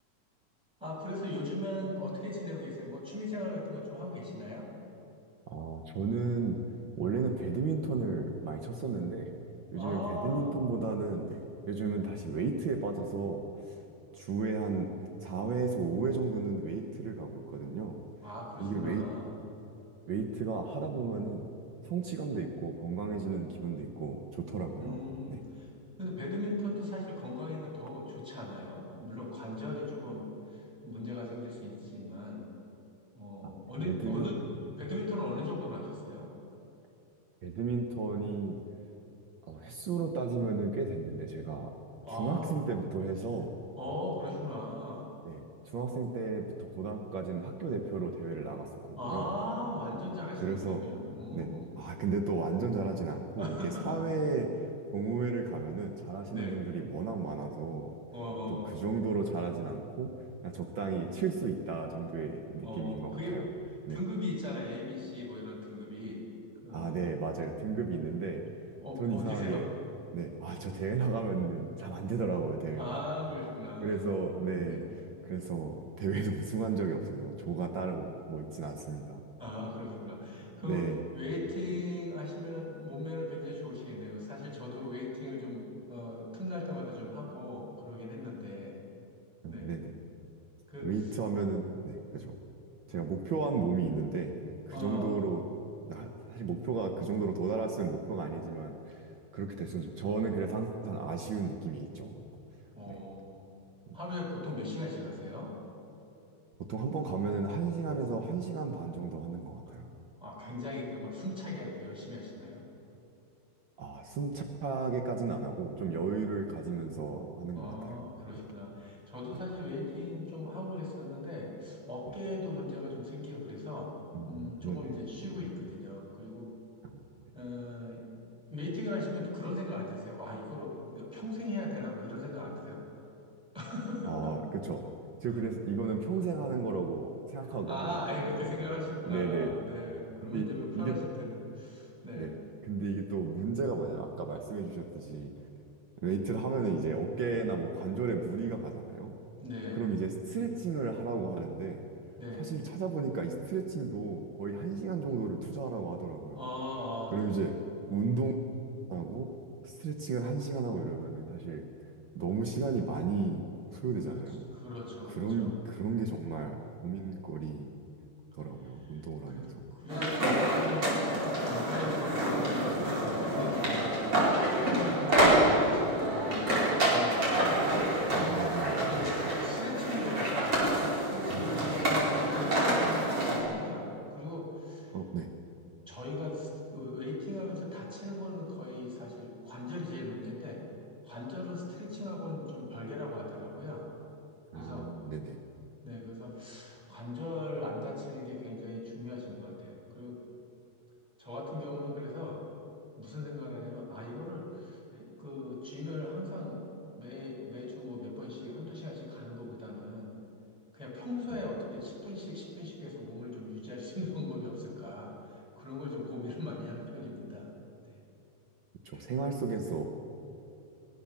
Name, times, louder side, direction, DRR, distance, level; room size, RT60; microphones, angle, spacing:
voice 1, 0.8-4.7 9.7-10.5 18.2-19.3 24.8-25.7 26.0-32.5 33.2-34.4 34.8-36.3 42.0-42.5 43.8-45.1 49.0-51.7 53.4-54.0 56.3-56.6 58.1-58.8 62.5-63.4 63.6-66.2 66.6-67.0 68.8-69.6 72.8-74.0 74.5-74.8 79.4-80.8 81.1-88.8 89.5-89.7 90.7-90.9 94.7-95.2 102.7-103.4 103.9-105.5 110.2-112.6 117.5-123.9 124.2-126.5 127.3-128.1 128.5-133.1 133.5-134.4 137.4-142.3 149.4-149.8 152.2-152.5 156.3-157.4 164.0-164.2 164.5-165.6 168.9-177.8 178.1-185.0 185.9-190.6 191.0-193.9 194.5-194.9 195.8-200.2 201.2-202.4 203.0-206.6 206.9-210.1 210.7-217.5 217.8-218.0 218.9-219.1, left 2 dB, ahead, -2 dB, 6.4 m, -39 dB
voice 2, 5.5-6.6 7.0-9.3 9.7-13.8 14.1-14.9 15.2-18.0 18.6-19.0 20.1-21.4 21.8-25.0 25.3-25.4 33.8-34.3 37.4-38.6 39.5-41.7 42.1-43.5 45.2-48.7 49.0-49.3 50.4-50.8 51.3-51.5 51.8-57.9 58.5-63.5 63.9-64.0 66.7-68.4 69.0-69.7 70.1-73.0 73.8-79.2 80.6-81.0 89.4-89.9 90.8-92.3 92.9-94.3 94.7-95.4 95.9-102.1 102.9-103.0 106.7-109.9 113.8-118.0 124.1-124.9 126.9-127.1 134.0-134.8 135.2-138.5 139.1-139.5 140.2-141.0 142.1-142.3 142.6-145.3 146.0-149.1 149.7-151.8 152.4-156.4 157.1-157.5 157.9-158.3 158.9-159.3 159.6-161.6 162.1-163.5 163.7-164.4 165.1-166.5 166.8-167.8 168.3-169.6 178.3-179.3 184.9-185.3 194.5-195.4 211.3-211.4 218.8-219.8, right 4 dB, 65° right, 3 dB, 1.1 m, -34 dB
sound 1, 169.9-183.4, right 1 dB, 40° right, 5.6 m, -28 dB
23.0 x 20.5 x 7.3 m, 2.9 s
omnidirectional pair, 4.1 m